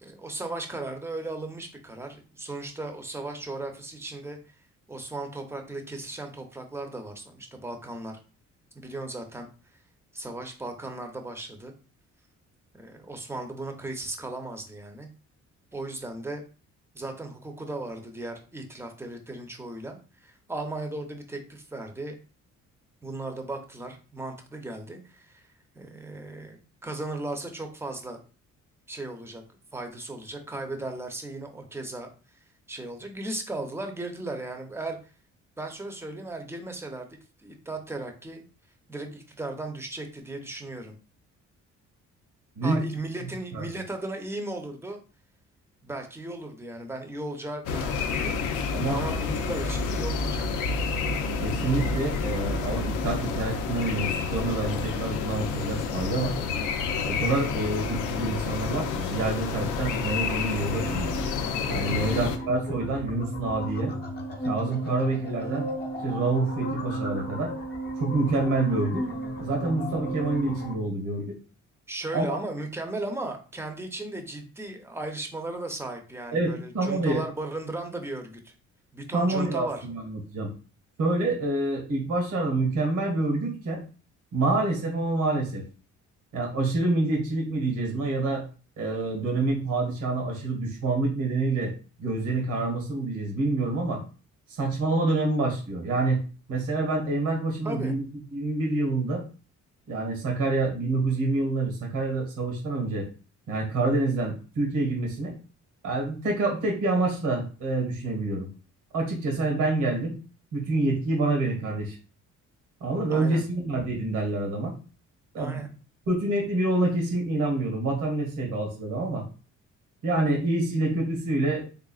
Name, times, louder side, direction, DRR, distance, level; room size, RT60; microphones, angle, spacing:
voice 1, 0.0-4.4 4.9-8.2 8.7-9.5 10.1-11.7 12.7-15.1 15.7-16.4 16.9-22.2 23.0-25.5 25.7-28.2 28.9-29.4 29.7-32.1 32.7-35.0 35.6-38.4 38.9-41.0 42.6-45.0 45.8-48.4 48.9-50.7 61.9-62.2 71.9-78.5 78.9-79.8 97.6-97.9 113.1-113.4 115.4-115.7, right 2 dB, 10° right, 4 dB, 0.7 m, -36 dB
sound 1, 47.7-62.4, left 4 dB, 90° left, 0.6 m, -29 dB
voice 2, 51.4-56.3 56.9-61.1 61.7-63.9 64.4-65.7 66.0-67.5 68.0-69.1 69.4-71.4 72.1-72.4 76.3-77.2 79.1-80.5 81.0-83.8 84.3-85.6 86.3-88.4 88.8-91.7 92.0-94.0 94.6-96.2 96.5-98.0 98.3-99.2 99.9-103.1 103.5-105.3 105.8-108.5 108.9-110.1 110.5-111.9 112.8-114.7 115.3-115.6 116.1-119.2 120.0-121.7, right 2 dB, 90° right, 0 dB, 1.8 m, -27 dB
sound 2, 60.8-70.8, right 1 dB, 35° left, 0.9 m, -34 dB
3.8 x 3.6 x 2.4 m, 0.36 s
cardioid pair, 90°, 30 cm